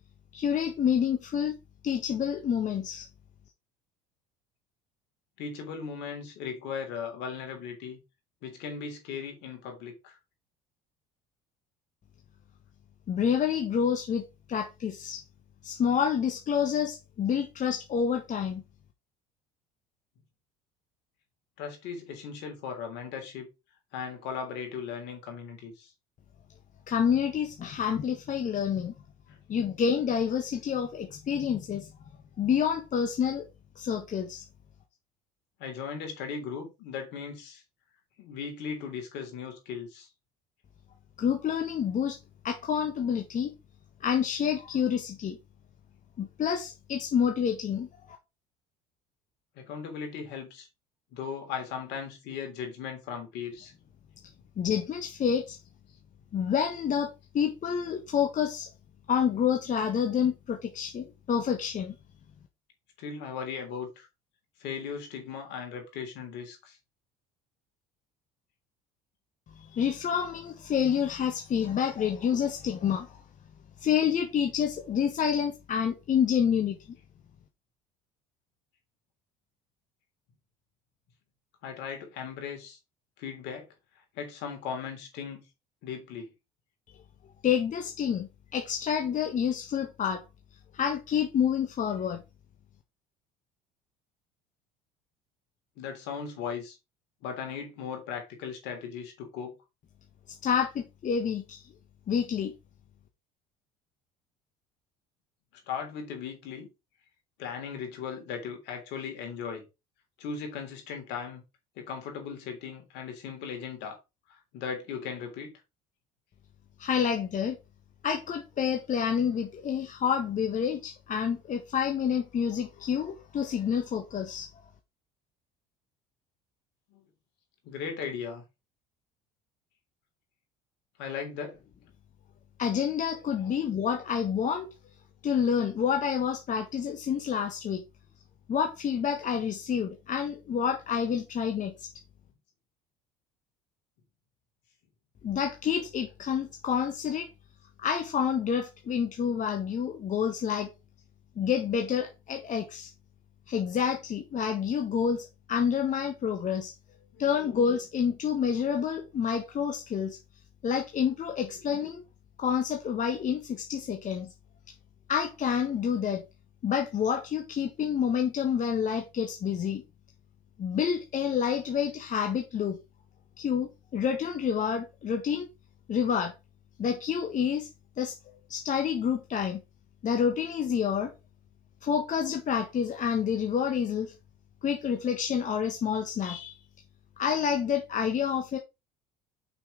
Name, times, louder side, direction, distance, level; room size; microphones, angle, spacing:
voice 1, 0.3-1.6 1.8-3.1 13.1-14.2 14.5-15.2 15.6-18.6 26.9-28.9 29.5-31.9 32.4-33.5 33.8-34.4 41.2-42.2 42.4-43.5 44.0-45.4 46.2-48.2 54.6-55.6 56.3-58.7 59.1-61.9 69.5-73.2 73.8-76.8 87.4-90.2 90.7-92.2 100.3-101.6 102.1-102.5 116.8-117.6 118.0-124.5 132.6-134.7 135.2-137.8 138.5-141.9 145.2-147.3 147.8-150.7 151.4-152.9 153.5-156.7 157.2-160.2 160.6-162.0 162.4-164.3 165.1-166.2 166.6-169.8 170.6-172.8 173.4-175.5 175.9-176.3 176.8-177.7 178.0-178.2 178.5-179.6 180.0-181.1 181.8-184.1 184.6-186.6 187.2-188.6, left 7 dB, 45° left, 1.4 m, -28 dB
voice 2, 5.4-8.0 8.4-10.2 21.6-23.5 23.9-25.9 29.3-29.4 35.6-37.6 38.2-40.1 49.5-50.7 51.1-53.7 63.0-64.1 64.6-66.8 81.6-82.8 83.2-83.7 84.1-85.4 85.8-86.3 95.8-96.8 97.2-99.6 105.7-106.7 107.4-109.6 110.2-111.4 111.8-114.0 114.3-115.5 126.9-127.0 127.6-128.4 131.0-131.6 133.4-133.5 157.1-157.6, left 6 dB, 70° left, 3.4 m, -37 dB
5.9 x 5.7 x 4.9 m
hypercardioid pair, 70°, 19 cm